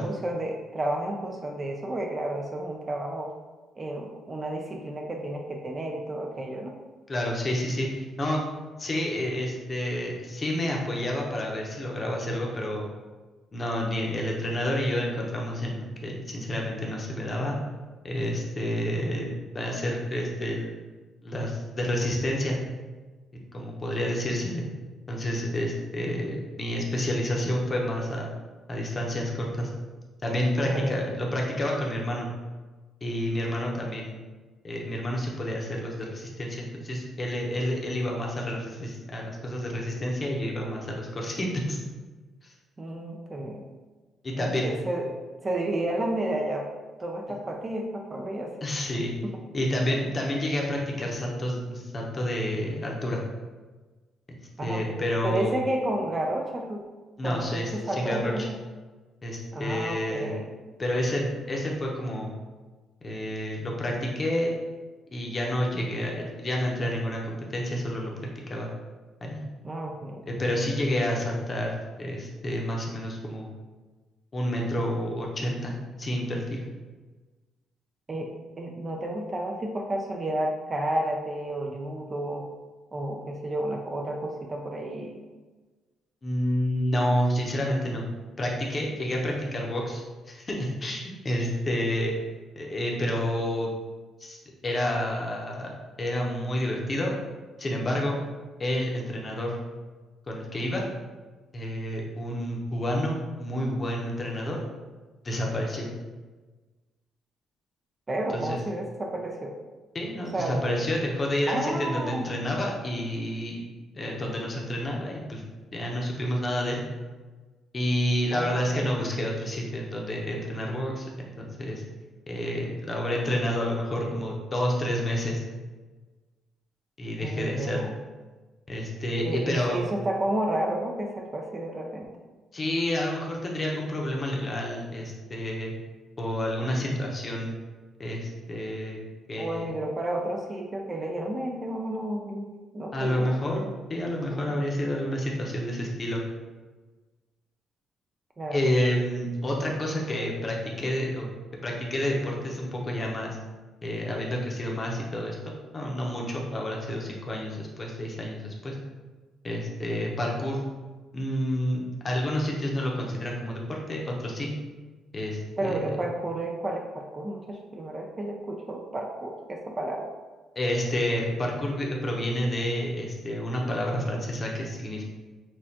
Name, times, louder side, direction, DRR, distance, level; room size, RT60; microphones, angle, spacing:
voice 1, 0.0-3.3 3.7-6.8 30.6-31.0 42.8-43.6 44.3-45.1 45.4-46.7 47.0-48.5 48.9-49.4 54.6-55.0 55.2-56.8 57.2-58.5 59.5-60.5 69.6-70.3 78.1-82.5 82.9-85.2 108.1-109.5 110.3-110.8 111.5-112.3 118.3-118.9 127.2-127.9 129.2-132.1 139.4-143.4 144.3-144.6 148.4-148.7 165.6-170.1, right 1 dB, 20° right, 1 dB, 0.4 m, -31 dB
voice 2, 7.1-8.4 8.8-12.9 13.5-17.6 18.0-19.3 19.5-20.8 21.2-22.6 23.3-24.7 25.1-28.3 28.7-29.7 30.2-32.3 33.0-34.2 34.6-41.8 42.4-42.5 44.2-44.7 48.6-49.1 49.5-53.2 54.3-55.5 57.2-58.3 59.2-60.3 60.8-62.3 63.0-64.5 65.1-68.7 69.2-69.4 70.3-73.5 74.3-76.7 86.2-88.0 88.4-92.1 92.6-93.7 94.2-94.4 94.6-95.7 96.0-97.1 97.6-98.2 98.6-99.6 100.3-100.8 101.5-104.6 105.2-105.9 108.3-108.6 109.9-113.6 113.9-115.4 115.7-116.8 117.7-121.8 122.3-125.4 127.0-127.9 128.7-129.8 132.5-135.7 136.2-137.5 138.0-139.0 139.3-139.7 142.9-146.2 148.5-151.3 151.6-153.4 153.8-158.8 159.4-160.6 161.1-164.5 165.1-165.9 170.6-175.0, equal, 25° left, -1 dB, 0.7 m, -29 dB
6.3 x 2.4 x 2.8 m, 1.3 s
cardioid pair, 150°, 0 cm